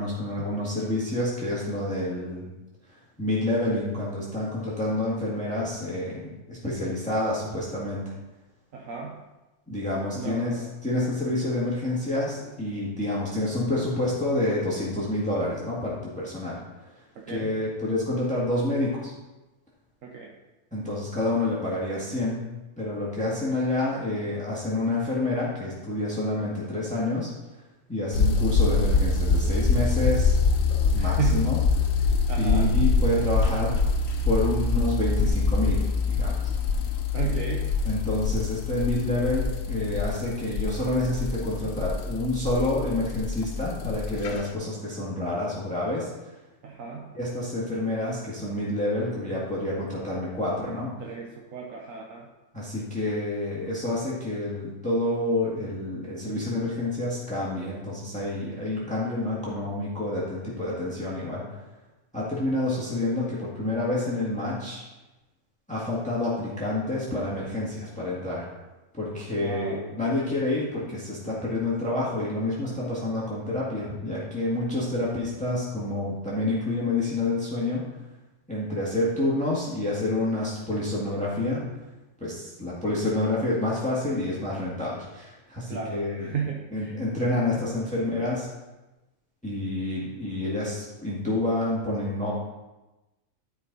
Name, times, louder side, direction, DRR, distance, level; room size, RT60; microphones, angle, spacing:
voice 1, 0.0-2.4 3.2-8.1 9.7-16.6 17.3-19.1 20.7-22.4 22.8-27.3 27.9-30.4 30.7-31.6 32.4-33.7 34.2-36.4 37.9-46.1 47.1-50.9 52.5-61.4 62.1-64.8 65.7-68.4 68.9-77.8 78.5-81.7 82.2-86.3 86.7-88.5 89.4-92.3, left 2 dB, 5° left, -7 dB, 1.9 m, -28 dB
voice 2, 8.7-9.2 10.1-10.7 17.1-17.6 20.0-20.3 30.9-31.5 32.3-32.8 33.7-33.8 37.1-37.7 41.6-41.8 46.6-47.1 51.0-52.3 59.6-59.7 69.4-69.8 74.7-74.9 85.7-86.9 87.5-87.6, right 6 dB, 80° right, -1 dB, 1.3 m, -34 dB
sound 1, 28.1-44.4, left 4 dB, 80° left, 1.2 m, -25 dB
12.0 x 5.1 x 4.0 m, 1.1 s
omnidirectional pair, 1.4 m